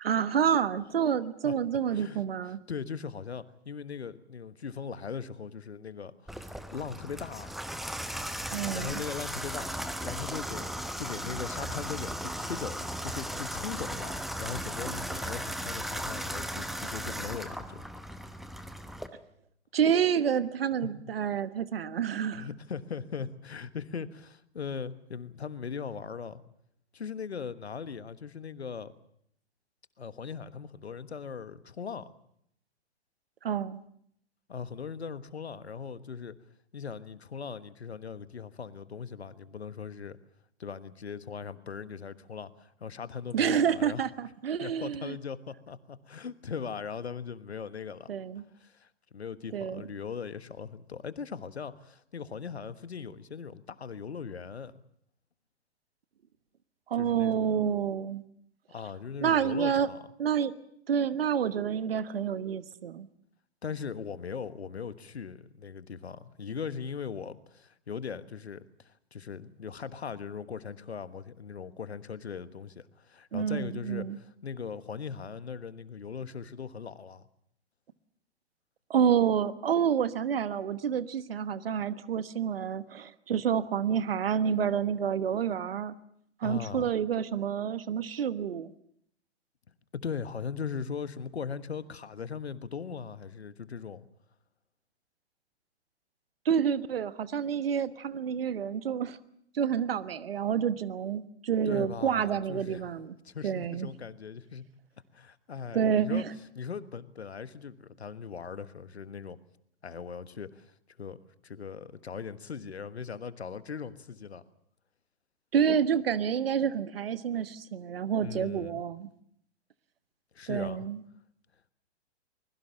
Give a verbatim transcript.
啊哈，这么这么这么离谱吗？对，就是好像因为那个那种飓风来的时候，就是那个浪特别大，嗯，然后那个浪特别大，然后就给就给那个沙滩那种吹走，就是去冲走了，然后整个整个沙滩就就没有了。这个他们哎太惨了，就是呃也他们没地方玩了，就是那个哪里啊，就是那个呃黄金海岸，他们很多人在那儿冲浪。哦，啊，很多人在那儿冲浪，然后就是你想你冲浪，你至少你要有个地方放你的东西吧，你不能说是对吧？你直接从岸上嘣儿你就下去冲浪，然后沙滩都没有了，然后然后他们就对吧？然后他们就没有那个了。对。没有地方了，旅游的也少了很多。哎，但是好像那个黄金海岸附近有一些那种大的游乐园，哦，啊，就是那应该那对，那我觉得应该很有意思。但是我没有我没有去那个地方，一个是因为我有点就是就是有害怕，就是说过山车啊、摩天那种过山车之类的东西，然后再一个就是那个黄金海岸那儿的那个游乐设施都很老了。哦哦，我想起来了，我记得之前好像还出过新闻，就说黄金海岸那边的那个游乐园儿，好像出了一个什么、啊、什么事故。对，好像就是说什么过山车卡在上面不动了，还是就这种。对对对，好像那些他们那些人就就很倒霉，然后就只能就是挂在那个地方，就是、就是那种感觉，就是。哎，你说，你说本本来是就比如他们去玩的时候是那种，哎，我要去这个这个找一点刺激，然后没想到找到这种刺激了。对，就感觉应该是很开心的事情，然后结果，嗯、是啊。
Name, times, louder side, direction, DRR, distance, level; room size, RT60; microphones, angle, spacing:
voice 1, 0.0-2.6 8.5-9.0 19.7-22.5 33.4-33.8 43.3-45.2 48.1-48.4 49.5-49.8 56.9-58.2 59.2-59.9 60.2-60.5 60.9-63.1 73.3-74.2 78.9-85.9 86.4-88.7 96.4-99.2 99.5-103.2 103.4-103.9 105.7-106.3 115.5-119.1 120.5-121.0, right 8 dB, 55° right, 15 dB, 1.3 m, -28 dB
voice 2, 1.9-2.2 2.7-7.5 8.7-10.7 11.0-17.8 22.3-26.4 26.9-28.9 30.0-32.1 34.5-36.4 36.7-40.2 40.6-44.0 44.6-48.1 48.5-54.7 57.0-57.5 58.7-60.0 63.6-77.3 86.4-86.9 89.9-94.1 101.7-102.8 103.2-104.6 105.1-106.2 106.5-109.4 109.8-110.7 111.0-111.2 111.4-114.4 118.2-118.8 120.3-120.9, left 6 dB, 70° left, 15 dB, 1.4 m, -39 dB
Water tap faucet / Bathtub (filling or washing), 6.3-19.1, equal, ahead, 1.0 m, -36 dB
24.0 x 21.5 x 6.9 m, 0.68 s
figure-of-eight pair, 115°, 34 cm